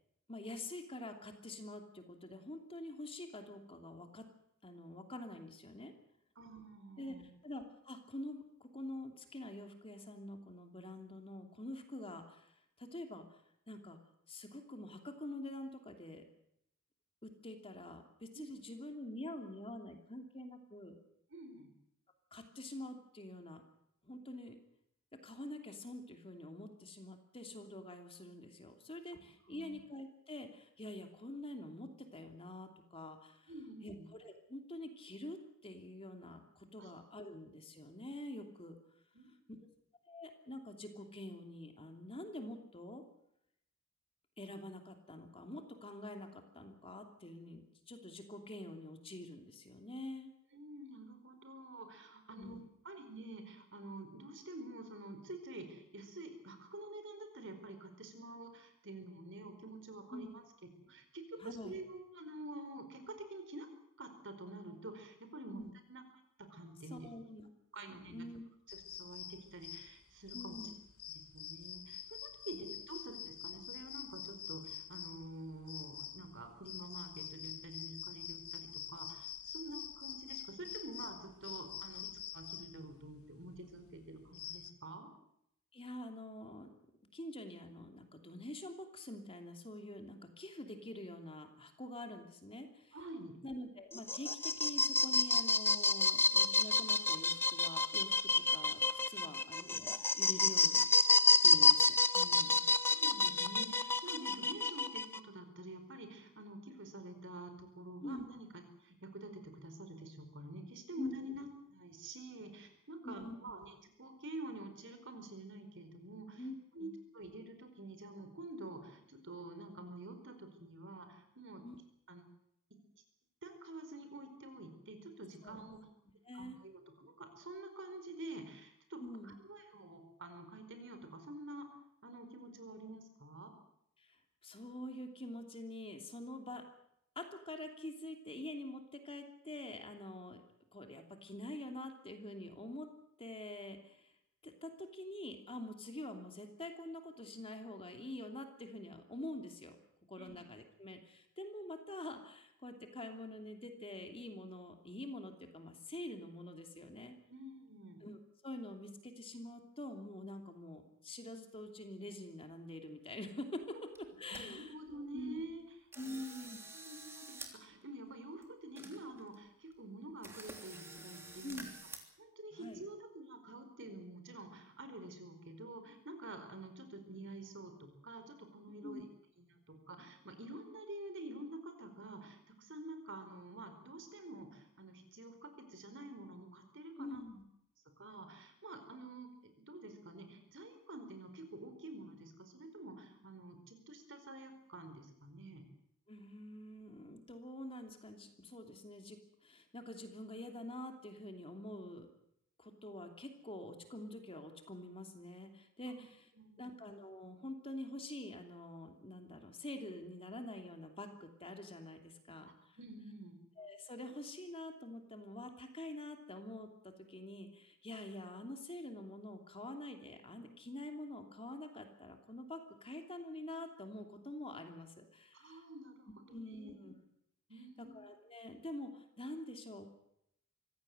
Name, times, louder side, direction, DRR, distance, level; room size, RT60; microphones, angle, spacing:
voice 1, 0.3-4.2 4.6-5.9 7.0-13.4 13.7-14.0 14.3-16.2 17.2-21.0 22.3-23.6 24.0-24.6 25.2-33.5 33.8-38.8 40.1-43.0 44.4-50.3 52.4-52.6 60.1-60.3 61.4-61.8 65.5-65.7 66.9-67.5 67.9-68.4 70.3-70.8 72.5-72.7 85.7-86.7 87.1-93.0 93.4-98.8 99.1-102.7 108.0-108.2 111.0-111.1 113.0-113.3 116.4-116.9 121.6-121.8 125.4-125.6 126.3-126.6 129.0-129.4 134.0-136.6 137.2-140.4 140.7-142.9 143.2-144.1 144.4-149.8 150.1-157.2 158.0-165.4 166.0-166.6 171.4-171.7 172.5-172.8 178.8-179.0 187.0-187.4 196.1-199.2 199.4-202.1 202.6-206.3 206.6-212.8 213.6-225.6 226.3-226.9 227.8-230.0, left 1 dB, 25° left, 5 dB, 2.9 m, -47 dB
voice 2, 6.4-7.3 18.3-18.5 21.3-21.7 29.4-29.8 33.5-34.1 36.8-36.9 39.1-39.3 50.5-60.4 60.9-63.7 64.0-65.6 65.9-66.0 66.4-67.1 67.7-68.3 68.7-70.6 71.1-82.1 82.3-85.1 92.9-93.4 102.8-108.5 108.8-116.4 116.7-116.9 117.1-121.6 122.1-122.2 123.4-125.8 126.3-131.6 132.0-133.5 150.2-150.3 157.3-158.0 164.3-165.6 166.0-166.2 166.7-171.7 172.2-179.0 179.4-187.2 188.0-195.6 205.9-206.1 206.4-206.8 212.4-213.4 225.3-226.8 227.5-228.0, right 2 dB, 60° right, 8 dB, 4.7 m, -49 dB
sound 1, 68.7-84.7, left 11 dB, 90° left, 1.7 m, -47 dB
sound 2, 93.9-105.2, left 3 dB, 10° left, 0.8 m, -29 dB
sound 3, 163.6-163.7 163.9-164.4 164.9-165.0 165.4-165.6 165.9-167.5 167.8-167.9 168.4-168.5 168.7-169.4 169.7-169.8 170.2-172.0, right 2 dB, 10° right, 3.1 m, -50 dB
24.5 x 16.5 x 7.9 m, 0.74 s
head